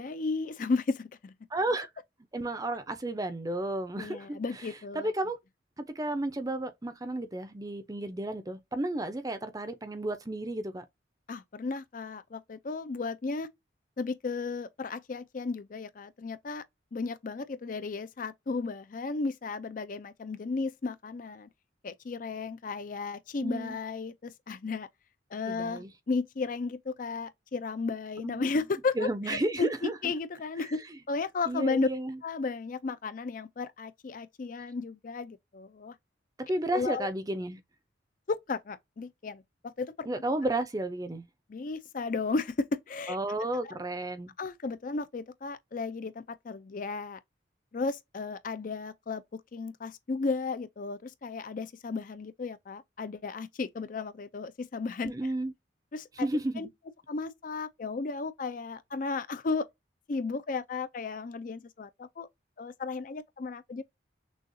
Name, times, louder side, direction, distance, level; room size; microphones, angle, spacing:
voice 1, 0.0-1.3 4.0-5.1 11.3-13.5 14.0-16.6 16.9-21.5 21.8-24.9 25.3-30.8 31.1-31.9 32.2-36.0 36.7-37.1 38.3-40.1 41.5-43.2 43.6-43.8 44.4-47.2 47.7-55.1 55.9-56.3 56.6-56.7 57.1-59.7 60.1-62.3 62.6-63.8, left 4 dB, 45° left, 0.4 m, -34 dB
voice 2, 1.5-1.9 2.3-4.4 4.9-5.4 6.0-10.8 23.4-23.8 25.5-25.9 28.2-28.5 29.0-30.1 31.5-32.2 36.4-37.6 40.1-41.2 43.1-44.3 55.0-55.5 56.2-56.7, right 1 dB, 20° right, 0.6 m, -32 dB
6.2 x 2.4 x 2.6 m
head